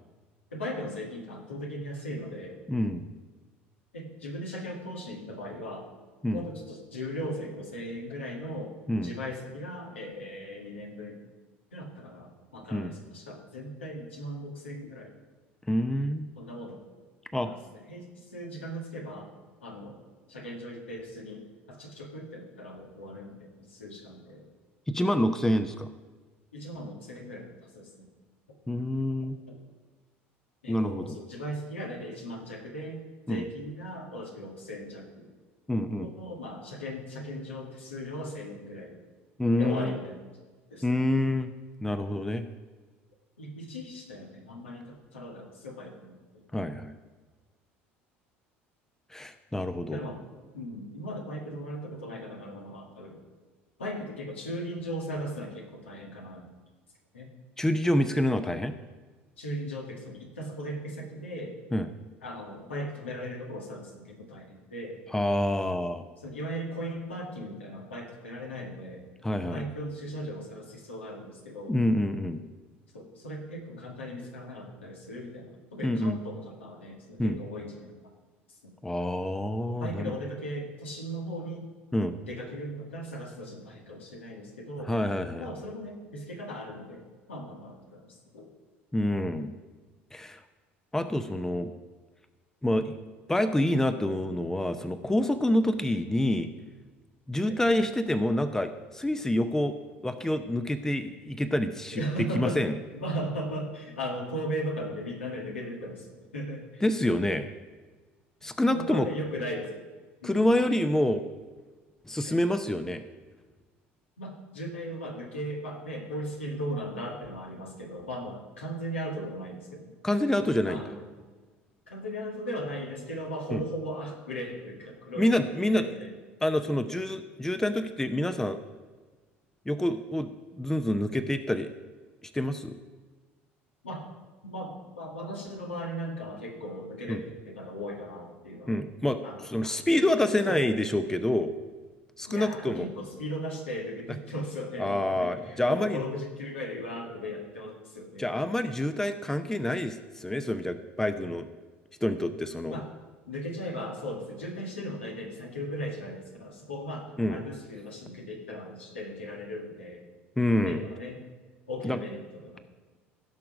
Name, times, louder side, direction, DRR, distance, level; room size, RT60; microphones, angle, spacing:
voice 1, 0.5-2.6 3.9-5.9 6.3-8.8 9.0-11.2 11.7-15.1 16.4-16.8 17.4-19.3 19.6-20.0 20.3-24.5 26.5-28.1 29.5-29.6 30.6-35.3 36.0-39.0 39.6-40.2 40.7-41.1 43.4-46.4 49.9-50.2 50.5-53.2 53.8-56.5 57.1-57.3 59.4-61.6 62.2-65.0 66.2-69.1 69.5-71.8 72.9-77.9 78.6-78.7 79.7-81.6 82.3-84.9 85.4-88.5 97.5-97.6 101.9-102.6 102.9-106.8 108.7-109.9 110.2-110.6 112.2-112.4 114.2-119.9 120.7-121.0 121.9-126.1 133.8-134.1 134.4-138.8 139.2-140.1 140.5-140.6 142.3-148.3 152.7-152.9 153.3-160.0 160.7-161.2 161.7-162.6, equal, 85° left, 0 dB, 2.0 m, -38 dB
voice 2, 2.7-3.1 6.2-6.4 8.9-9.1 12.7-12.9 15.7-16.3 17.3-17.5 24.9-25.9 28.7-29.4 30.7-31.2 33.3-33.4 35.7-36.1 39.4-40.0 40.8-41.5 41.8-42.4 46.5-46.9 49.1-50.0 57.6-58.7 61.7-61.9 65.1-66.0 69.2-69.6 71.7-72.4 75.8-76.2 77.2-77.4 78.8-80.1 81.9-82.1 84.9-85.5 88.9-89.5 90.1-90.4 90.9-91.7 92.6-93.0 93.3-96.5 97.3-99.7 100.0-102.0 102.3-102.7 106.8-107.5 108.4-109.1 110.2-111.2 112.1-113.0 120.0-120.8 123.5-123.6 125.2-125.8 126.4-128.6 129.7-131.7 132.3-132.8 137.1-137.2 138.7-141.5 142.2-142.9 144.8-146.0 148.2-151.5 152.0-152.8 157.2-157.4 160.4-160.8 161.8-162.0, left 1 dB, 10° left, 10 dB, 0.8 m, -27 dB
17.0 x 6.0 x 5.1 m, 1.3 s
figure-of-eight pair, 65°, 6 cm